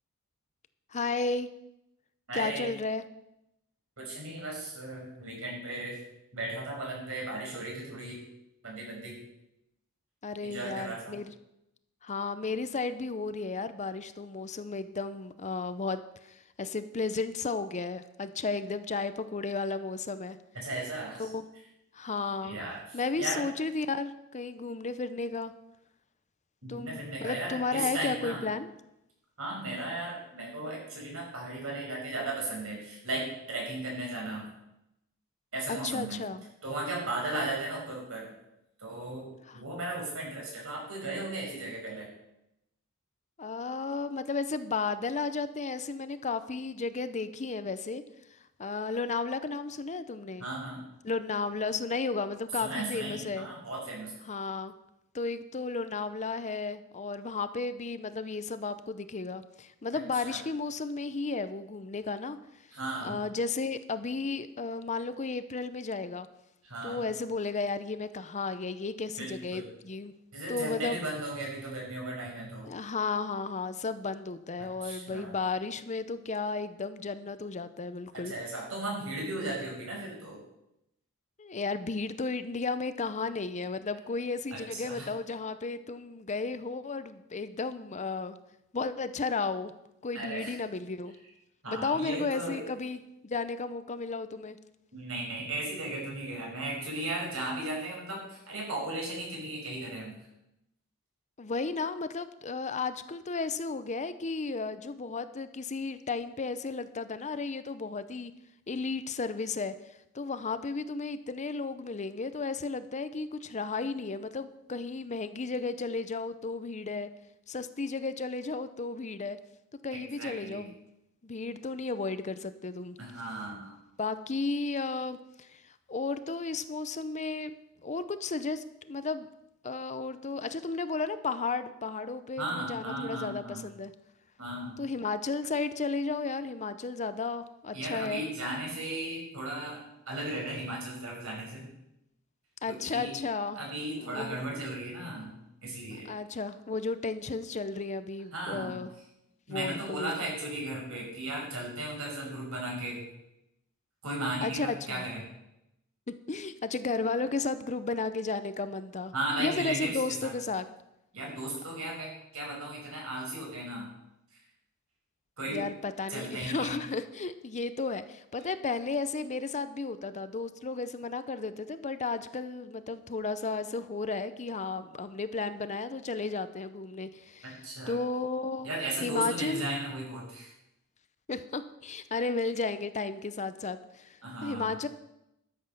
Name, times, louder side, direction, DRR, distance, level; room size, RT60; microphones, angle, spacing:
voice 1, 0.9-1.5 2.3-3.0 10.2-11.3 12.0-20.4 21.2-21.4 21.9-22.6 22.9-25.5 26.7-28.7 35.7-36.4 39.5-39.6 43.4-48.0 48.6-50.5 51.0-53.5 54.2-54.7 55.1-62.4 63.0-66.3 66.8-70.1 70.5-71.0 72.6-78.3 79.4-79.5 81.4-88.4 88.7-89.7 90.0-91.2 91.7-93.0 93.2-94.6 101.4-108.3 108.7-109.7 110.1-117.1 117.5-119.4 119.8-120.8 121.2-123.0 124.0-125.6 125.9-127.5 127.8-129.3 129.6-133.9 134.8-138.2 142.6-143.6 144.0-144.4 146.0-148.9 149.5-150.1 154.4-155.1 156.3-159.1 159.4-160.7 165.5-178.7 179.0-179.7 181.3-184.9, left 4 dB, 35° left, 13 dB, 0.6 m, -34 dB
voice 2, 2.3-2.7 4.0-6.0 6.3-8.2 8.6-9.2 10.4-11.1 20.5-21.3 22.4-23.4 26.6-28.4 29.4-34.4 35.5-36.2 36.6-38.3 38.8-42.1 50.4-50.8 52.6-54.1 60.3-60.4 62.7-63.2 66.6-67.1 69.2-69.7 70.3-72.7 74.6-75.3 78.1-80.4 84.5-85.1 90.1-90.6 91.6-92.6 94.9-100.1 119.9-120.7 123.0-123.7 132.4-133.6 134.4-134.8 137.7-141.7 142.7-143.1 143.5-145.4 145.6-146.1 148.3-148.8 149.5-153.1 154.0-155.2 159.1-160.3 161.1-163.9 165.4-165.6 166.1-166.7 177.4-178.0 178.6-180.5 184.2-184.8, right 2 dB, 70° right, -2 dB, 5.6 m, -36 dB
12.5 x 7.9 x 6.6 m, 0.84 s
head